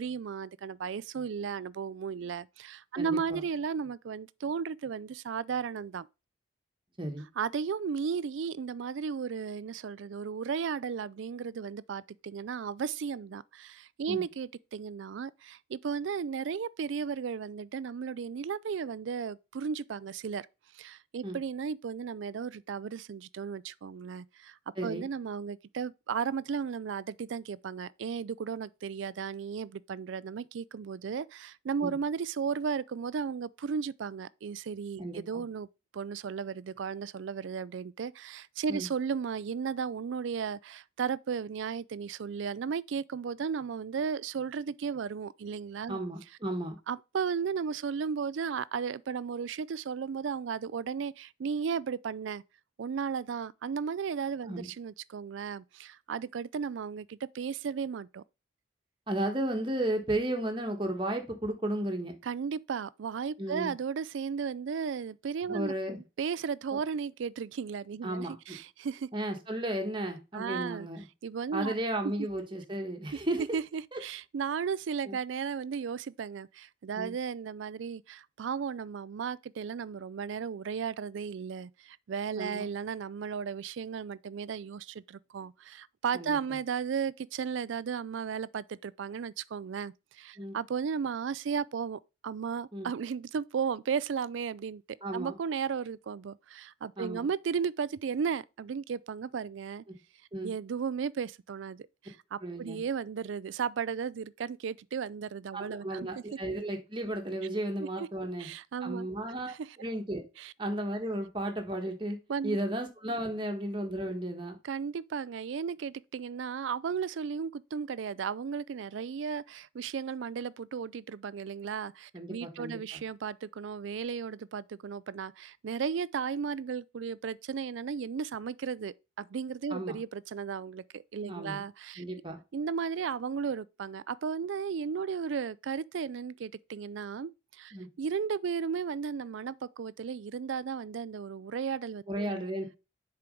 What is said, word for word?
புரியுமா? அதுக்கான வயசும் இல்ல, அனுபவமும் இல்ல. அந்த கண்டிப்பா. மாதிரி எல்லாம் நமக்கு வந்து தோன்றது வந்து சாதாரணம் தான். சரி. அதையும் மீறி இந்த மாதிரி ஒரு என்ன சொல்றது? ஒரு உரையாடல் அப்படிங்கிறது வந்து பார்த்துக்கிட்டீங்கன்னா, அவசியம் தான். ஏன்னு ம். கேட்டுக்கிட்டீங்கன்னா, இப்போ வந்து நெறைய பெரியவர்கள் வந்துட்டு நம்மளுடைய நிலைமைய வந்து புரிஞ்சுப்பாங்க சிலர். ம். எப்படின்னா, இப்போ வந்து நம்ம ஏதோ ஒரு தவறு செஞ்சுட்டோம்னு வச்சுக்கோங்களேன். அப்போ சரி. வந்து நம்ம அவங்க கிட்ட ஆரம்பத்தில அவங்க நம்மள அதட்டி தான் கேட்பாங்க. "ஏன் இது கூட உனக்கு தெரியாதா? நீ ஏன் இப்படி பண்ற?" அந்த மாரி கேட்கும்போது, நம்ம ஒரு ம். மாதிரி சோர்வா இருக்கும்போது அவங்க புரிஞ்சுப்பாங்க. இது சரி ஏதோ கண்டிப்பா. ஒண்ணு பொண்ணு சொல்ல வருது, குழந்தை சொல்ல வருது அப்படின்ட்டு, "சரி ம். சொல்லுமா, என்னதான் உன்னுடைய தரப்பு நியாயத்த நீ சொல்லு." அந்த மாரி கேட்கும்போது தான் நம்ம வந்து சொல்றதுக்கே வருவோம் இல்லைங்களா? ஆமா, ஆமா. அப்ப வந்து நம்ம சொல்லும்போது, அ அது இப்ப நம்ம ஒரு விஷயத்த சொல்லும்போது, அவங்க அது உடனே, "நீ ஏன் இப்படி பண்ண? உன்னால தான்." அந்த மாதிரி ஏதாவது ம். வந்துருச்சுன்னு வச்சுக்கோங்களேன், அதுக்கடுத்து நம்ம அவங்க கிட்ட பேசவே மாட்டோம். அதாவது வந்து பெரியவங்க வந்து நமக்கு ஒரு வாய்ப்பு குடுக்கணுங்கிறீங்க. கண்டிப்பா. வாய்ப்பு ம். அதோட சேர்ந்து வந்து பெரியவங்க ஒரு பேசுற தோரணை கேட்டுருக்கீங்களா நீங்க? ஆமா. ம். "ஆ சொல்லு என்ன?" ஆ அப்படின்னுவாங்க. இப்ப வந்து நான் அதிலயே அமுகி போச்சு. சரி. நானும் சில க ம். நேரம் வந்து யோசிப்பேங்க. அதாவது ம். இந்த மாதிரி பாவம் நம்ம அம்மாகிட்டலாம் நம்ம ரொம்ப நேரம் உரையாடுறதே இல்ல. வேலை ஆமா. இல்லன்னா நம்மளோட விஷயங்கள் மட்டுமே தான் யோசிச்சுட்டு இருக்கோம். பார்த்தா அம்மா கண்டிப்பா. ஏதாவது கிச்சன்ல ஏதாவது அம்மா வேலை பார்த்துட்டு இருப்பாங்கன்னு வச்சுக்கோங்களேன். ம். அப்போ வந்து நம்ம ஆசையா போவோம். அம்மா ம். அப்படின்ட்டு தான் போவோம். பேசலாமே அப்படின்ட்டு. ஆமா, நமக்கும் நேரம் இருக்கும் அப்போ. அப்ப எங்க ஆமா. அம்மா திரும்பி பார்த்துட்டு என்ன? அப்படின்னு கேட்பாங்க பாருங்க. ம். ம். எதுவுமே பேச தோணாது. புரியுது. அப்படியே வந்துர்றது. சாப்பாடு ஏதாவது இருக்கான்னு கேட்டுட்டு வந்துர்றது அந்த மாரி அவ்வளவுதான். தான். இந்த இதுல கில்லி படத்துல விஜய் வந்து மாத்துவானே, ஆமா. "அம்மா" அப்படின்ட்டு. அந்த மாரி ஒரு பாட்ட பாடிட்டு, வந்து "இத தான் சொல்ல வந்தேன்" அப்படின்ட்டு வந்துர வேண்டியது தான். கண்டிப்பாங்க. ஏன்னு கேட்டுக்கிட்டீங்கன்னா, அவங்கள சொல்லியும் குத்தம் கிடையாது. அவங்களுக்கு நெறைய விஷயங்கள் மண்டையில போட்டு ஓட்டிட்டு இருப்பாங்க இல்லைங்களா? கண்டிப்பா, வீட்டோட கண்டிப்பா. விஷயம் பார்த்துக்கணும், வேலையோடது பார்த்துக்கணும். இப்ப நான் நெறைய தாய்மார்களுக்குரிய பிரச்சனை என்னன்னா, என்ன சமைக்கிறது? அப்படிங்கிறதே ஒரு ஆமா, பெரிய பிரச்சனை தான் அவங்களுக்கு. இல்லைங்களா? ஆமா. கண்டிப்பா. இந்த மாதிரி அவங்களும் இருப்பாங்க. அப்ப வந்து என்னுடைய ஒரு கருத்து என்னன்னு கேட்டுக்கிட்டீங்கன்னா, ம். இரண்டு பேருமே வந்து அந்த மனப்பக்குவத்துல இருந்தா தான் வந்து அந்த ஒரு உரையாடல் வந்து உரையாடுவேன்.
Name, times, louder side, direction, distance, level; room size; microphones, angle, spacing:
voice 1, 0.0-6.1 7.4-20.5 20.7-35.7 35.9-46.0 46.9-52.4 52.8-58.2 62.2-69.1 70.3-70.9 71.2-71.7 73.1-73.2 73.5-94.8 95.1-99.8 100.4-106.2 107.8-108.1 108.4-109.1 109.5-109.7 110.4-110.5 112.3-112.6 114.6-132.0 132.5-142.4, right 6 dB, 75° right, 0.4 m, -35 dB
voice 2, 2.9-3.4 7.0-7.3 14.1-14.2 21.2-21.4 24.8-25.0 31.8-31.9 35.0-35.4 38.7-38.9 45.9-46.8 54.5-54.7 59.1-62.1 63.4-63.7 65.5-66.0 66.7-66.8 68.0-68.6 69.1-71.1 71.5-73.5 73.9-74.0 75.1-75.2 76.9-77.1 82.3-82.6 86.1-86.4 90.4-90.6 92.7-92.9 95.0-95.4 97.0-97.3 100.3-100.5 102.4-102.8 105.5-108.5 108.8-109.5 109.8-110.2 110.6-112.2 112.4-114.6 122.1-123.0 129.7-130.0 131.2-131.6 132.0-132.4 137.7-137.9 142.1-142.7, right 1 dB, 25° right, 1.4 m, -34 dB
7.0 x 4.5 x 5.1 m
head